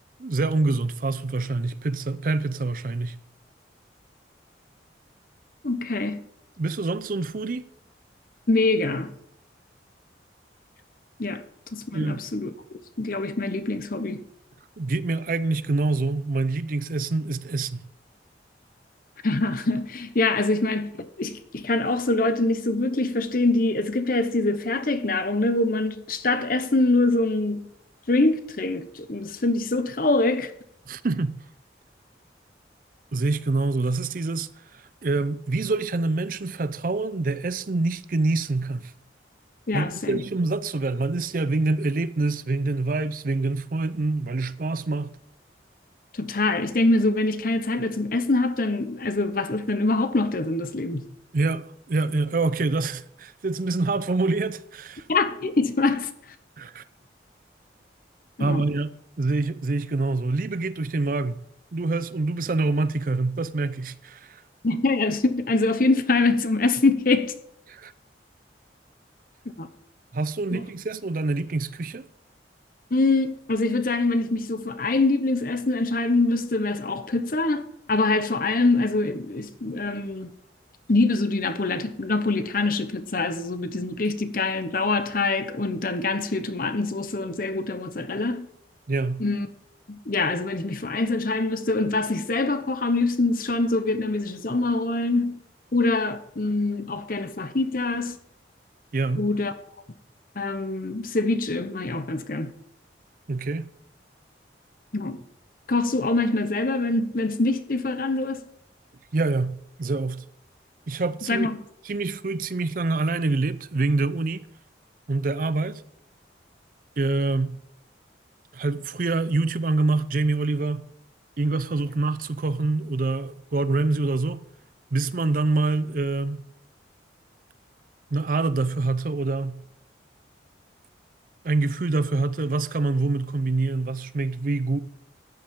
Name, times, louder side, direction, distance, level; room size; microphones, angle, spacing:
voice 1, 0.2-3.2 6.6-7.6 11.9-12.2 14.8-17.8 30.9-31.4 33.1-38.9 39.7-45.1 51.3-55.1 56.6-56.8 58.4-58.9 59.2-61.4 61.7-64.4 67.7-67.9 70.1-72.1 88.9-89.2 98.9-99.3 103.3-103.7 109.1-110.2 110.9-111.5 111.9-114.4 115.1-115.8 117.0-117.6 118.5-120.8 121.4-124.4 124.9-126.4 128.1-129.6 131.4-134.8, right 3 dB, 50° right, 0.5 m, -26 dB
voice 2, 5.6-6.2 8.5-9.1 11.2-11.4 11.7-12.5 13.0-14.2 19.2-27.7 28.1-30.5 39.7-40.2 46.1-51.0 55.1-56.1 58.4-58.6 64.6-67.3 69.6-69.7 70.5-70.6 72.9-80.3 80.9-88.5 89.2-89.5 89.9-95.4 95.7-98.2 99.2-99.5 100.4-102.5 104.9-105.2 105.7-108.4 111.3-111.6, left 2 dB, 50° left, 0.9 m, -24 dB
14.0 x 10.0 x 3.7 m
head